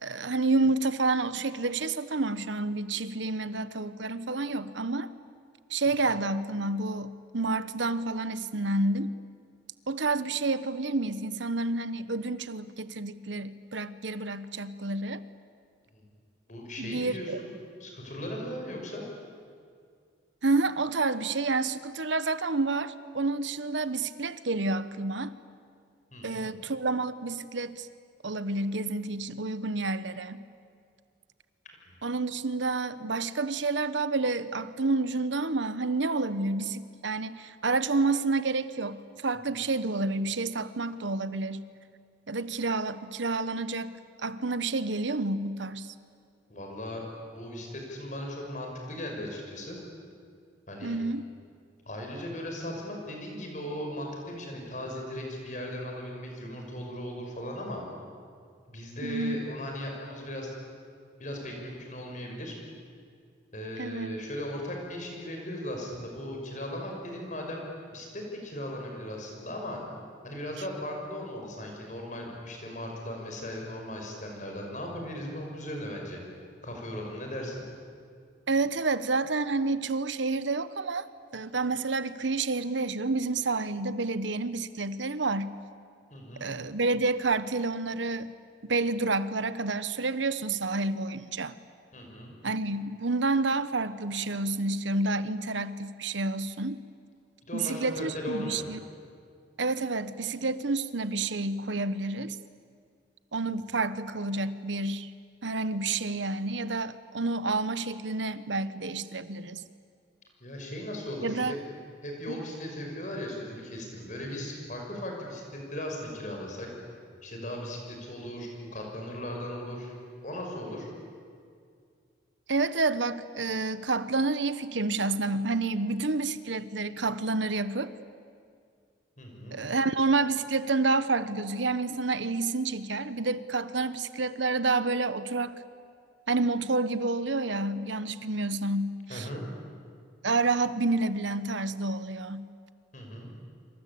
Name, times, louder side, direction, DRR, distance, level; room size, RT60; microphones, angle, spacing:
voice 1, 0.0-5.1 5.7-9.1 9.9-15.2 16.8-17.4 20.4-25.3 26.2-27.9 28.2-30.4 32.0-41.6 42.3-44.0 44.2-45.9 50.8-51.2 59.0-59.4 63.8-64.2 78.5-81.1 81.3-85.5 86.4-88.3 88.6-91.5 92.4-96.8 97.5-98.8 99.6-102.4 103.3-105.1 105.4-109.6 111.2-111.6 112.3-112.4 122.5-127.9 129.5-135.6 136.3-139.3 140.2-142.5, right 3 dB, 75° right, 14 dB, 1.1 m, -29 dB
voice 2, 16.5-17.5 17.8-19.1 26.1-26.5 31.8-32.0 46.5-47.0 47.3-49.8 50.7-51.0 51.9-57.8 58.7-60.5 61.2-62.6 63.5-67.6 67.9-69.8 70.2-76.2 76.6-77.6 86.1-86.5 91.9-92.3 97.4-98.7 110.4-111.6 112.0-116.7 117.2-119.9 120.2-120.9 129.2-129.6 139.1-139.5 142.9-143.3, left 1 dB, 40° left, 1 dB, 6.1 m, -37 dB
26.5 x 26.0 x 8.7 m, 2.2 s
head